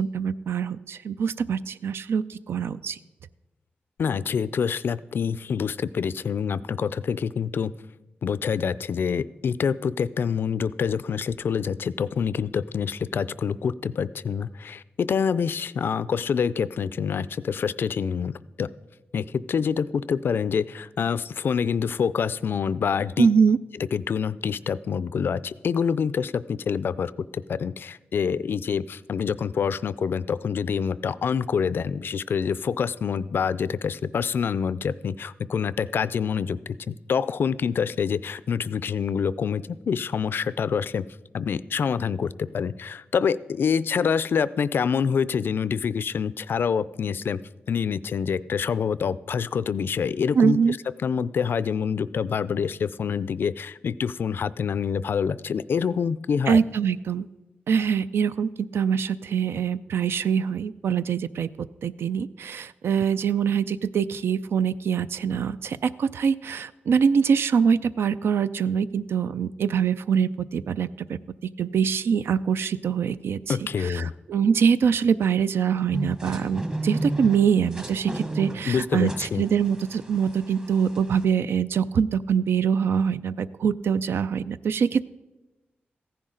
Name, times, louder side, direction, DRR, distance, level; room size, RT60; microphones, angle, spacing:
voice 1, 0.0-3.0 23.2-23.6 50.4-50.8 56.5-57.3 57.7-61.5 61.8-71.2 71.6-73.5 73.8-85.1, right 7 dB, 85° right, 15 dB, 0.4 m, -24 dB
voice 2, 4.0-7.7 8.2-18.7 19.1-23.3 23.9-41.1 41.3-47.4 47.7-50.8 51.0-56.6 73.5-74.1 78.7-79.4, left 6 dB, 65° left, 18 dB, 0.4 m, -26 dB
sound 1, 75.9-81.2, right 1 dB, 20° right, 1.1 m, -34 dB
15.0 x 10.5 x 3.8 m, 1.1 s
wide cardioid pair, 115°, 4 cm